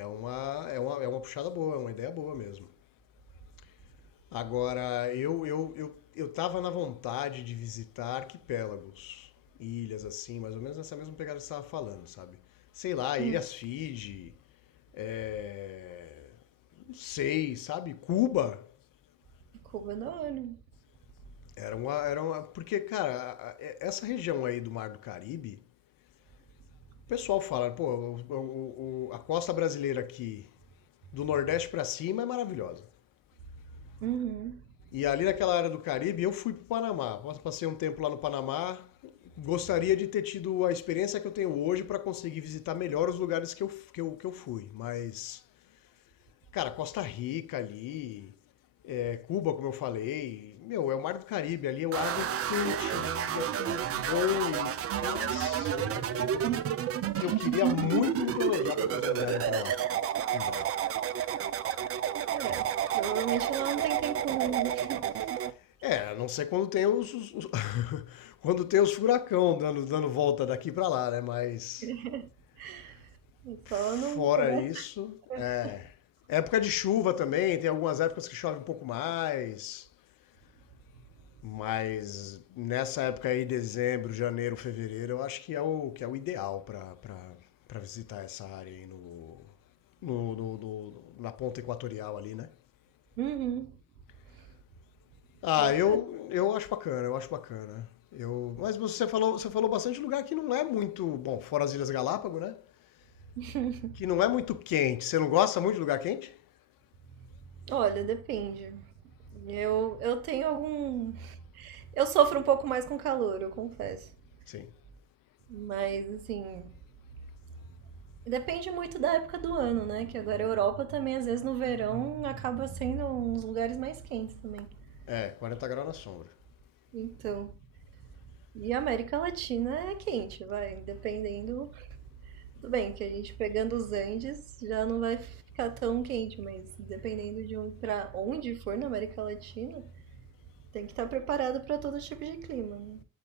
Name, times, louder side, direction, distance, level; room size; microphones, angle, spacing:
voice 1, 0.0-2.7 4.3-9.3 9.6-12.4 12.8-14.3 14.9-16.3 16.9-18.7 21.6-25.6 27.1-30.5 31.1-32.9 34.9-45.4 46.5-48.3 48.8-56.5 57.1-59.8 60.3-60.7 65.8-71.9 73.7-75.9 76.3-79.9 81.4-87.4 87.7-89.5 90.0-92.5 95.4-102.6 104.0-106.4 114.5-114.7 125.1-126.3, left 11 dB, 50° left, 0.7 m, -32 dB
voice 2, 19.7-20.6 34.0-34.6 56.2-56.8 62.3-65.1 71.8-72.3 72.6-73.1 73.4-74.6 75.3-75.8 93.2-93.7 95.6-96.0 103.4-104.0 107.7-108.9 109.3-114.1 115.5-116.7 118.3-124.7 126.9-127.6 128.5-131.9 132.2-139.9 140.7-143.0, right 9 dB, 80° right, 0.7 m, -32 dB
sound 1, 51.9-65.5, right 10 dB, 35° right, 0.5 m, -31 dB
8.0 x 4.3 x 2.9 m
figure-of-eight pair, 50°, 43 cm